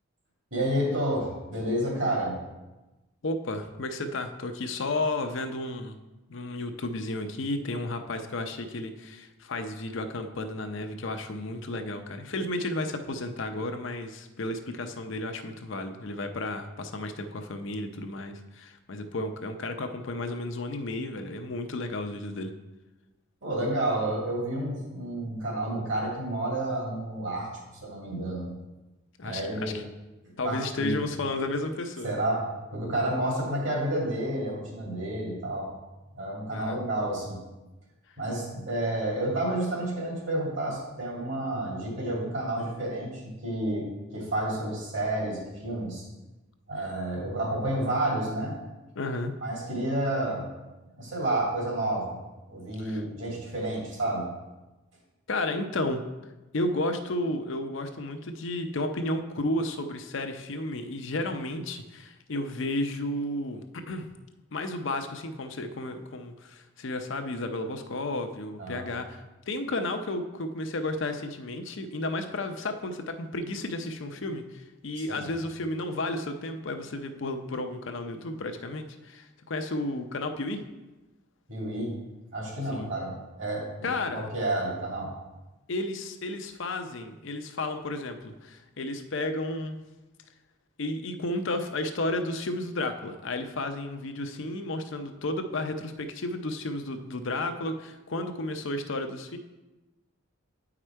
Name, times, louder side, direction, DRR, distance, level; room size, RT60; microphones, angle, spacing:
voice 1, 0.5-2.4 23.4-27.5 27.8-28.5 29.2-29.8 30.4-31.0 32.0-35.7 36.1-37.4 38.2-43.9 44.1-46.0 46.7-48.6 49.4-50.5 51.0-52.2 52.5-54.3 68.6-68.9 75.0-75.3 81.5-81.9 82.3-83.7 84.1-85.1, right 1 dB, 60° right, -3 dB, 2.4 m, -30 dB
voice 2, 3.2-6.0 6.3-22.5 29.2-29.8 30.4-32.1 36.5-36.8 46.8-46.9 49.0-49.3 52.8-53.0 55.3-56.0 56.5-64.1 64.5-80.6 82.7-82.9 83.8-84.3 85.7-89.8 90.8-99.4, left 2 dB, 65° left, 7 dB, 0.6 m, -32 dB
9.1 x 4.9 x 4.4 m, 1.1 s
head